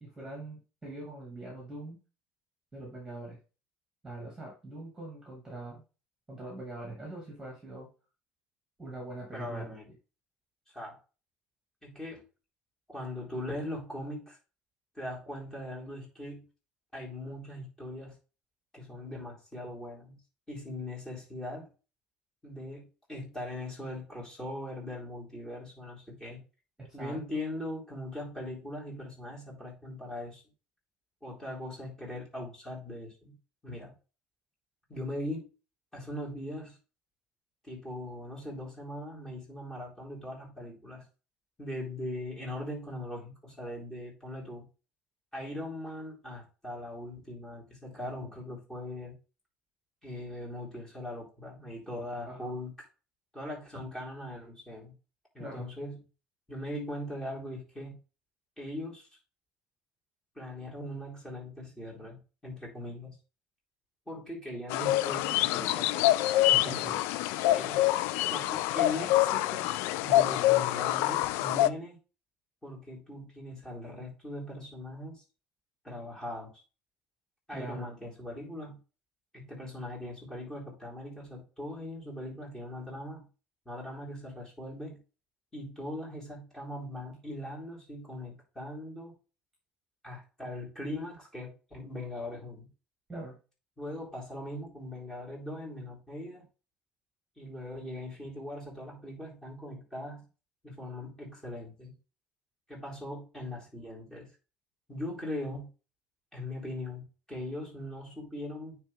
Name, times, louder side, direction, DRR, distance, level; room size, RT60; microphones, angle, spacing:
voice 1, 0.0-2.0 2.7-3.4 4.0-5.8 6.3-7.9 8.8-9.7 26.8-27.2 52.3-52.5 55.4-55.6 66.6-67.0 77.5-77.9 93.1-93.3, right 2 dB, 10° right, -1 dB, 2.4 m, -42 dB
voice 2, 9.3-9.8 10.7-11.0 11.8-12.2 12.9-14.4 14.9-16.4 16.9-18.1 18.7-20.2 20.5-21.7 22.4-26.4 26.9-30.4 31.2-33.3 33.6-33.9 34.9-35.5 35.9-36.8 37.6-41.0 41.6-44.6 45.3-49.1 50.0-52.7 53.3-54.9 55.3-56.0 56.5-57.9 58.6-59.1 60.4-62.2 62.4-63.2 64.1-66.2 66.5-67.0 67.5-67.8 68.2-69.6 70.0-72.0 72.6-75.2 75.8-76.5 77.5-78.8 79.3-83.2 83.7-85.0 85.5-89.1 90.0-92.7 93.8-96.5 97.4-100.2 100.6-101.9 102.7-104.3 104.9-105.7 106.3-108.8, left 1 dB, 10° left, -3 dB, 3.9 m, -40 dB
sound 1, 64.7-71.7, left 15 dB, 85° left, 0.3 m, -26 dB
9.4 x 3.6 x 3.7 m, 0.33 s
cardioid pair, 130°, 4 cm